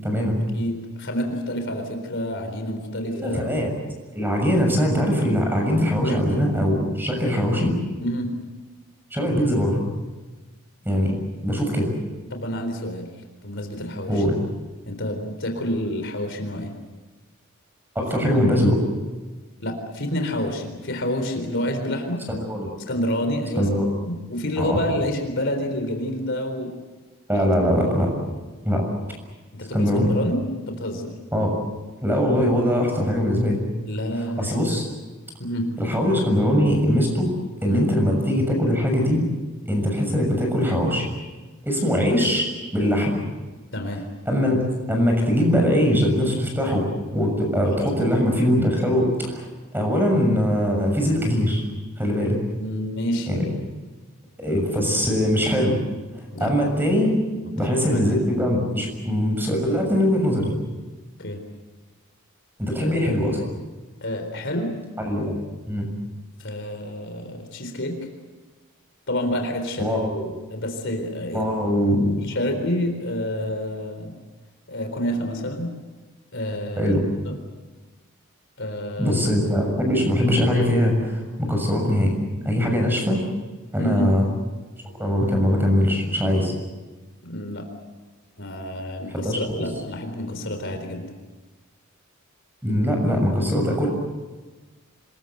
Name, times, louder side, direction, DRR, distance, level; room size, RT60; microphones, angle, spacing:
voice 1, 0.0-0.4 3.1-3.7 4.1-7.7 9.1-9.8 10.8-11.1 11.4-11.9 14.1-14.4 17.9-18.8 22.3-22.7 23.5-23.9 24.6-24.8 27.3-28.1 28.6-28.8 29.7-30.1 31.3-31.5 32.0-33.6 34.4-34.9 35.8-37.3 37.6-39.2 39.7-41.1 41.6-42.4 42.7-43.2 44.3-44.6 44.9-49.5 49.7-51.6 52.0-52.4 53.3-53.5 54.4-55.8 56.4-57.1 57.5-60.5 62.6-63.4 65.0-65.4 65.7-65.9 69.8-70.3 71.3-72.2 76.8-77.0 79.0-82.2 82.4-83.2 83.7-84.3 85.0-86.5 89.2-89.6 92.6-93.9, equal, 10° right, 2 dB, 6.7 m, -21 dB
voice 2, 0.5-3.4 6.0-6.2 8.0-8.4 12.3-13.1 13.4-14.2 14.9-16.7 18.2-18.4 19.6-22.3 22.9-23.7 24.0-26.8 27.3-27.5 27.9-28.0 29.5-31.2 33.9-34.6 35.4-35.8 37.7-37.9 43.7-44.0 52.6-53.3 56.3-56.5 56.8-57.0 57.8-58.0 61.2-61.4 63.0-63.1 64.0-64.8 66.4-68.1 69.1-70.0 70.5-71.5 72.1-74.2 74.7-75.7 76.3-76.9 77.3-77.4 78.6-79.2 83.8-84.2 87.2-87.7 88.4-91.1, equal, 55° left, 5 dB, 4.1 m, -28 dB
27.0 x 22.0 x 8.0 m, 1.3 s
head